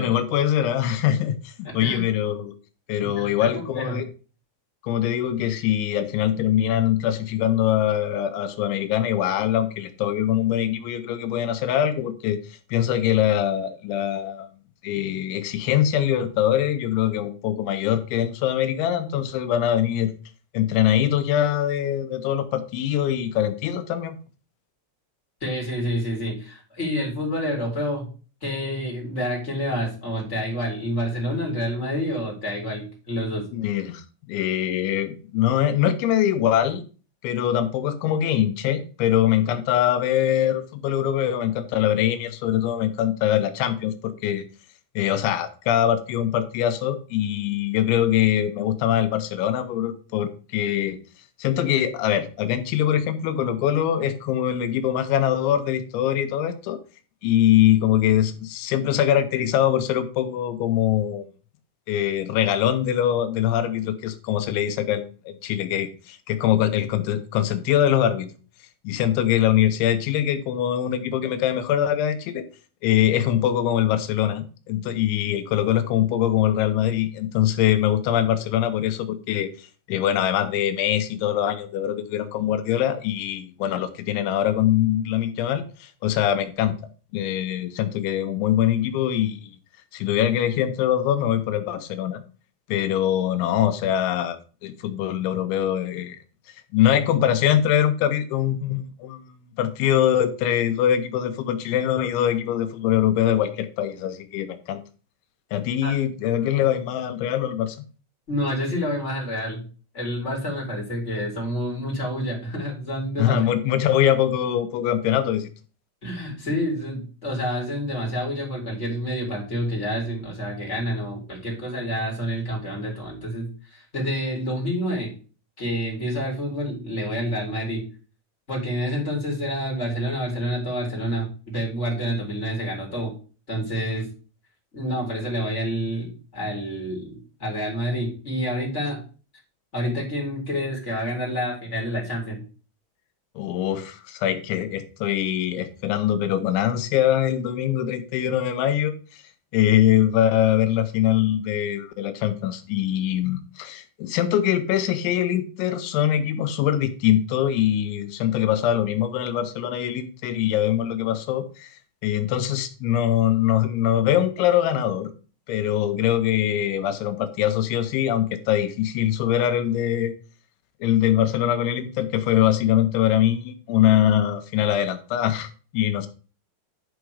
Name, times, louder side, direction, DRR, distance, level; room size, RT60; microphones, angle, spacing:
voice 1, 0.0-2.5 2.9-4.1 4.8-12.4 12.7-14.5 14.8-20.1 20.5-24.2 33.5-36.8 37.2-44.4 45.0-51.0 51.4-56.8 57.2-61.3 61.9-68.3 68.8-72.4 72.8-79.5 79.9-86.8 87.1-89.5 89.9-92.2 92.7-96.2 96.7-99.3 99.6-104.8 105.5-107.8 113.2-115.5 143.4-148.9 149.5-161.7 162.0-165.1 165.5-170.1 170.8-176.1, left 11 dB, 80° left, 9 dB, 3.2 m, -23 dB
voice 2, 1.6-2.0 3.0-4.0 25.4-28.1 28.4-33.5 105.8-105.9 108.3-109.6 109.9-113.4 116.0-125.1 125.6-127.8 128.5-133.1 133.5-134.1 134.7-139.0 139.7-142.4, equal, 15° left, -1 dB, 3.5 m, -28 dB
11.5 x 5.1 x 4.8 m, 0.36 s
omnidirectional pair, 5.5 m